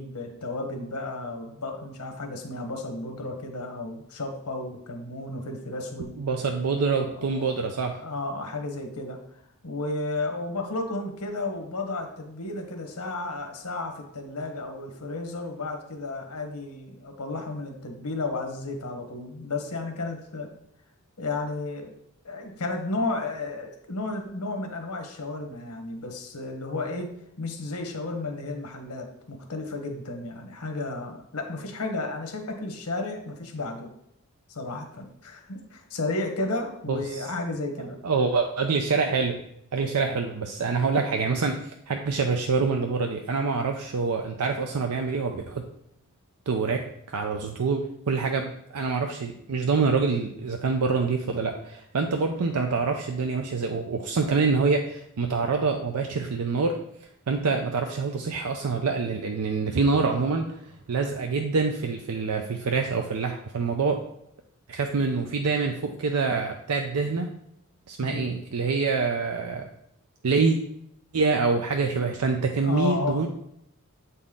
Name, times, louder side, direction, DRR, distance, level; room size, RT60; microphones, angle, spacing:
voice 1, 0.0-6.2 7.3-7.6 8.0-9.2 9.6-20.5 21.2-21.9 22.2-27.1 27.4-33.9 34.5-38.0 68.0-68.3 72.6-73.2, left 2 dB, 90° left, 4 dB, 1.2 m, -33 dB
voice 2, 6.2-8.0 36.9-37.3 38.0-39.4 39.7-45.6 46.5-56.8 57.3-64.0 64.7-67.3 67.9-69.7 70.2-70.6 71.1-73.3, right 4 dB, 90° right, 4 dB, 0.5 m, -26 dB
8.1 x 4.2 x 3.7 m, 0.75 s
head